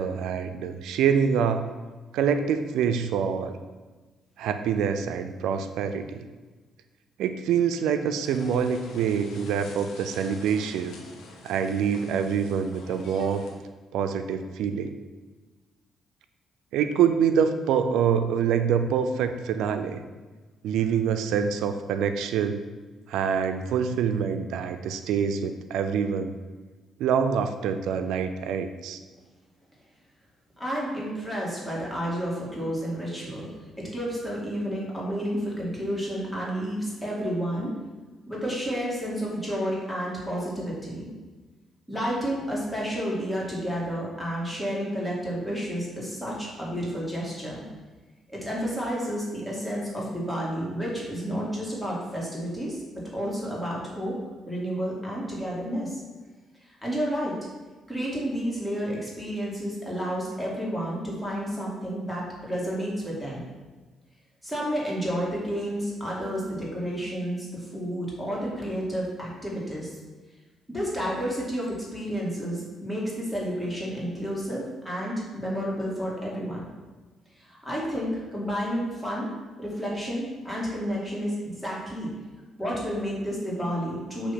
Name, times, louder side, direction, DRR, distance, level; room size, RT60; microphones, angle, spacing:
voice 1, 0.0-1.7 2.1-3.6 4.4-6.3 7.2-11.0 11.4-13.5 13.9-14.9 16.7-20.0 20.6-22.6 23.1-26.3 27.0-29.0, right 7 dB, 85° right, 8 dB, 0.4 m, -25 dB
sound 1, 8.2-13.5, left 3 dB, 85° left, 0.9 m, -47 dB
voice 2, 30.6-33.5 33.8-37.7 38.3-41.1 41.9-47.6 48.3-54.1 54.5-56.0 56.8-57.3 57.9-63.4 64.4-69.9 70.7-76.7 77.4-79.3 79.6-82.1 82.6-84.3, equal, 5° left, -5 dB, 2.0 m, -31 dB
6.3 x 2.9 x 5.7 m, 1.3 s
cardioid pair, 90°, 0 cm